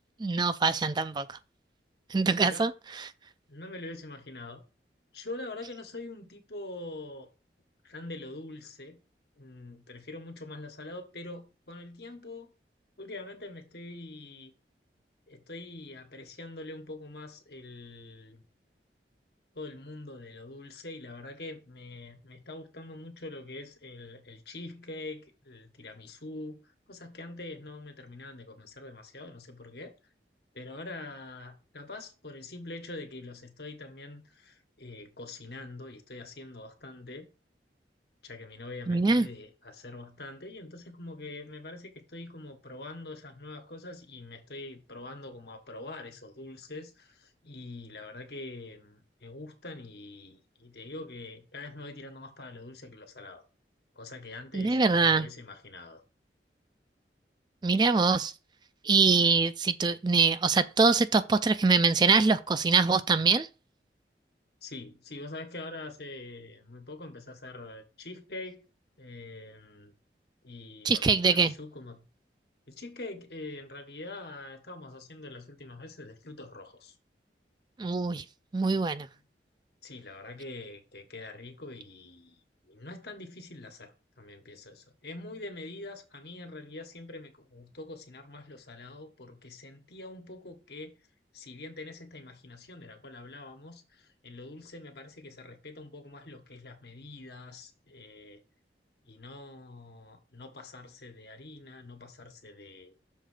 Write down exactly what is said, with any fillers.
No fallan tampoco. ¿En tu No, caso? no me lo hubiese imaginado. Yo la verdad que no soy un tipo fan de lo dulce. Mm, Prefiero mucho más lo salado, pero con el tiempo, últimamente me estoy, estoy apreciándole un poco más el, todo el mundo de lo dulce y la verdad que me, me está gustando mucho lo que es el, el cheesecake, el tiramisú, cosas que antes no me terminaban de convencer demasiado, no sé por qué. Pero ahora, capaz, por el simple hecho de que los estoy también eh, cocinando y estoy haciendo bastante, ya que mi novia me Mirá. pide hacer bastante, y entonces como que me parece que estoy como probando esas nuevas cosas y me estoy probando como a probar esos dulces, y la verdad que me gustan y, y te digo que cada vez me voy tirando más para lo dulce que lo salado, cosa que De antes no me verdad. hubiese imaginado. Mira vos. Y si tú, ne- o sea, todos estos postres que me mencionás, ¿los cocinás vos también? Sí, sí, vos sabés que ahora hace muy poco empecé a hacer eh, cheesecake eh, y bueno, ¿Cheesecake de qué? tiramisú como... El cheesecake eh, en realidad estábamos haciendo las últimas veces de frutos rojos. Uy, muy bueno. Sí, la verdad que, que queda rico y, y no es tan difícil de hacer, también pienso eso. Es muy de medidas, a mí en realidad siempre me co- gustó cocinar más lo salado porque sentía un poco que si bien tenés esta imaginación de la cual hablábamos, en lo dulce me parece que se respeta un poco más lo que es las medidas eh, y no, no pasarse de harina, no pasarse de,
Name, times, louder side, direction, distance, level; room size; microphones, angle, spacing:
voice 1, 0.2-1.3 2.1-2.7 38.9-39.3 54.5-55.3 57.6-58.3 58.8-63.5 70.9-71.5 77.8-78.2 78.5-79.1, right 4 dB, 25° right, 0.3 m, -24 dB
voice 2, 3.5-4.6 5.1-7.3 7.8-9.0 9.4-12.5 13.0-14.5 15.3-18.4 19.5-29.9 30.5-37.3 38.2-53.4 53.9-56.0 64.6-68.7 69.0-69.9 70.4-72.1 72.7-77.0 79.8-90.9 91.3-98.4 99.0-102.9, left 2 dB, 70° left, 1.4 m, -44 dB
6.5 x 3.8 x 6.3 m
head